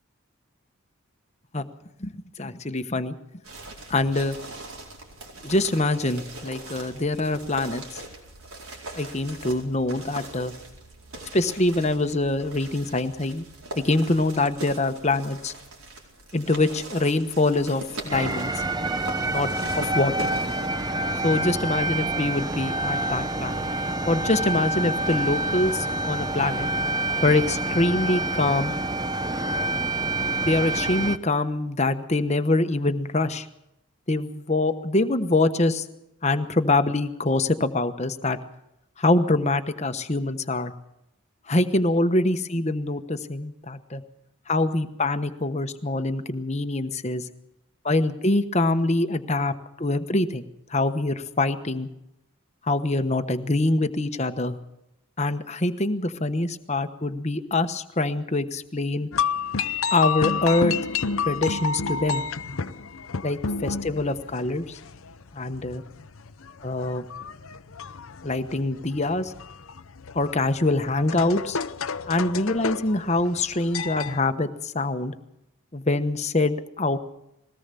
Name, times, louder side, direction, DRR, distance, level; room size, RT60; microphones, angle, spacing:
voice 1, 2.0-3.1 3.9-4.4 5.4-7.8 9.0-10.5 11.3-13.5 13.8-15.5 16.3-18.5 19.3-19.5 19.7-20.3 21.2-23.7 24.1-26.7 27.2-28.7 30.5-33.5 34.1-35.8 36.2-38.4 39.0-40.7 41.5-44.0 44.5-47.3 47.8-50.4 50.7-51.9 52.7-54.6 55.2-59.1 59.9-60.7 61.3-62.2 63.2-64.8 65.3-65.8 66.6-67.0 68.2-69.3 70.1-71.6 72.1-75.1 75.7-77.0, left 2 dB, 30° left, 9 dB, 1.1 m, -24 dB
sound 1, 3.4-20.7, right 2 dB, 80° right, 4.7 m, -41 dB
sound 2, 18.1-31.2, right 1 dB, 20° right, 0.7 m, -27 dB
sound 3, 59.1-74.2, left 5 dB, 75° left, 0.7 m, -31 dB
21.0 x 17.5 x 6.9 m, 0.87 s
head